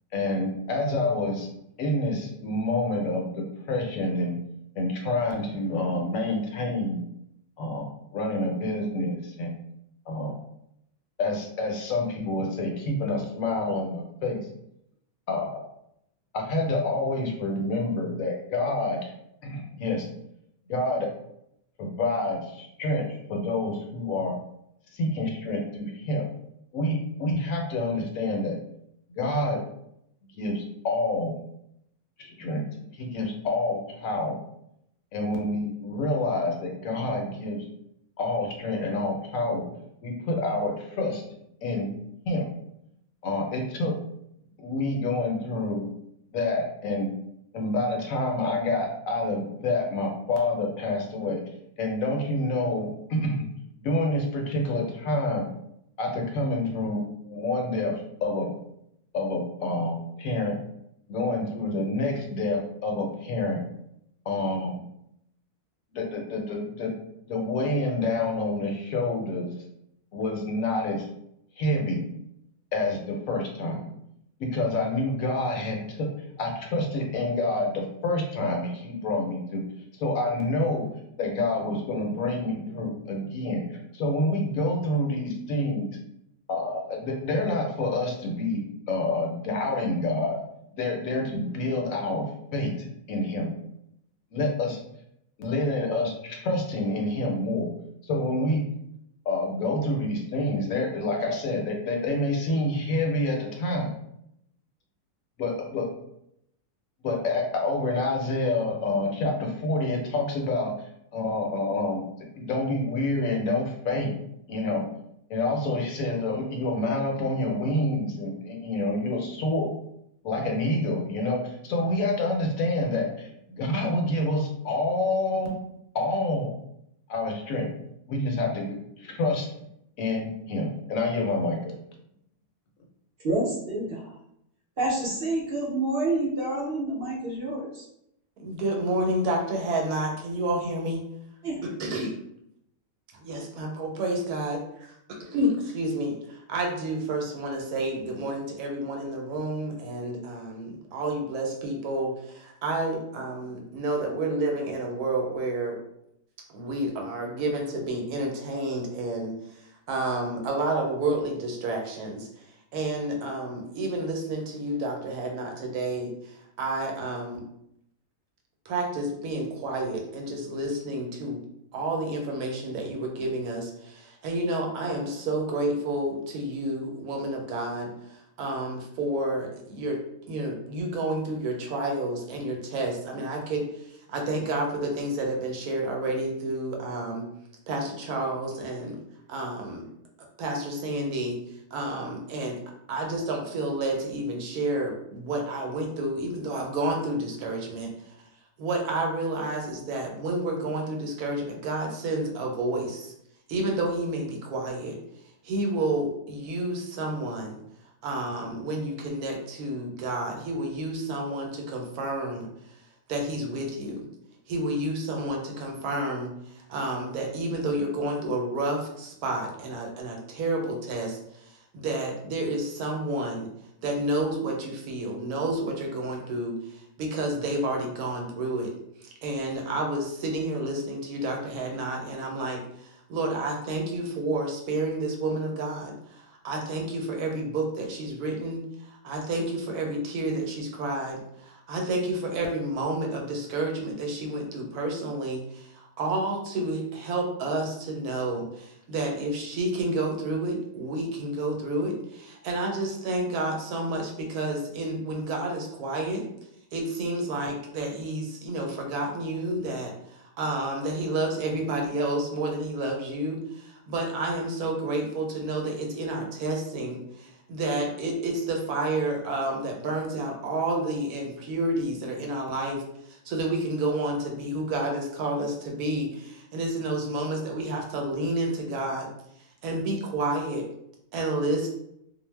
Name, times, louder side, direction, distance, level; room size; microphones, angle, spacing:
voice 1, 0.1-1.5 1.8-4.4 4.8-7.0 7.6-7.9 8.1-9.5 10.1-10.4 11.2-14.5 15.3-15.6 16.3-19.1 19.4-20.1 20.7-21.1 21.8-24.4 24.9-26.3 26.7-28.6 29.1-29.6 30.3-31.4 32.2-32.6 32.9-34.4 35.1-37.6 38.2-39.7 40.0-41.2 41.6-41.9 42.3-42.5 43.2-44.0 44.6-45.9 46.3-47.1 47.5-51.4 51.8-53.4 53.8-55.5 56.0-57.9 58.2-58.5 59.1-60.6 61.1-63.6 64.3-64.8 65.9-67.0 67.3-69.5 70.1-71.0 71.6-72.1 72.7-73.9 74.4-76.1 76.4-79.6 80.0-85.9 86.5-90.4 90.7-93.6 94.3-94.8 95.4-97.7 98.0-98.7 99.3-103.9 105.4-105.9 107.0-110.7 111.1-114.1 114.5-115.0 115.3-119.7 120.2-125.6 125.9-126.5 127.1-127.7 128.1-129.5 130.0-131.8, left 2 dB, 70° left, 1.0 m, -28 dB
voice 2, 133.2-134.1 134.8-137.8 141.4-141.6, right 2 dB, 55° right, 0.7 m, -28 dB
voice 3, 138.4-141.0 141.6-142.1 143.2-155.8 156.5-167.4 168.7-171.4 171.7-180.0 180.3-187.2 187.7-189.0 189.3-189.8 190.4-191.4 191.7-192.6 192.9-198.1 198.6-203.1 203.5-205.0 205.4-207.6 208.0-212.8 213.1-214.1 214.5-223.5 223.8-228.7 229.0-256.3 256.7-279.1 279.6-280.7 281.1-281.7, right 1 dB, 85° right, 1.1 m, -30 dB
2.5 x 2.0 x 3.2 m
omnidirectional pair, 1.6 m